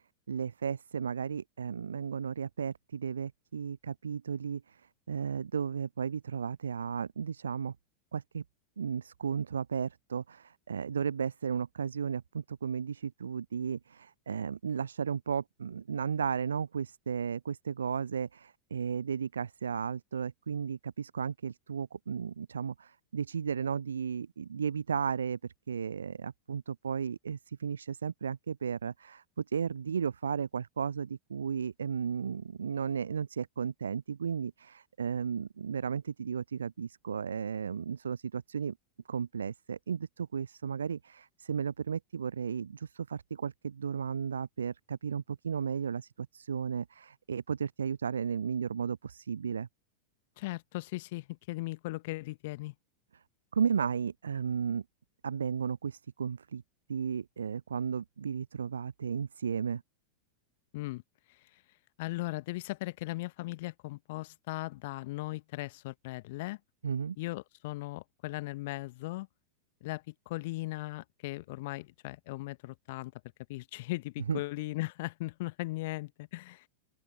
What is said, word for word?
le feste magari, ehm, vengono riaperti dei vecchi capitoli, ehm, dove poi vi trovate a diciamo qualche, mhmm, scontro aperto, ehm, dovrebbe essere un'occasione appunto, come dici tu, di, ehm, lasciare un po', mhmm, andare, no, queste queste cose e dedicarsi a altro e quindi capisco anche il tuo co mhmm, diciamo decidere, no, di di evitare perché appunto poi, ehm, si finisce sempre anche per poter dire o fare qualcosa di cui, ehm, non è non si è contenti. Quindi, ehm, veramente ti dico ti capisco, ehm, sono situazioni complesse. In detto questo, magari se me lo permetti vorrei giusto farti qualche domanda per capire un pochino meglio la situazione e poterti aiutare nel miglior modo possibile. Certo, sì, sì, chiedimi quello che ritieni. Come mai, ehm, avvengono questi conflitti, ehm, quando vi ritrovate insieme? Mh. Allora, devi sapere che la mia famiglia è composta da noi tre sorelle, Mh-mh. io sono quella nel mezzo, la piccolina che ormai cioè è un metro e ottanta per capirci, di Mh-mh. piccolina non ha niente.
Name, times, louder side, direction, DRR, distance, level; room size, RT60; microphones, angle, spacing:
voice 1, 0.3-7.7 8.1-8.4 8.8-25.4 25.7-38.8 39.1-49.7 53.1-53.2 53.5-54.8 55.2-56.6 56.9-59.8 66.8-67.2 74.3-74.4, right 7 dB, 70° right, 0.4 m, -34 dB
voice 2, 50.4-52.7 60.7-61.0 61.3-61.6 62.0-66.6 67.2-69.3 69.8-73.2 73.5-76.7, left 20 dB, 50° left, 1.2 m, -38 dB
open air
figure-of-eight pair, 90°, 0 cm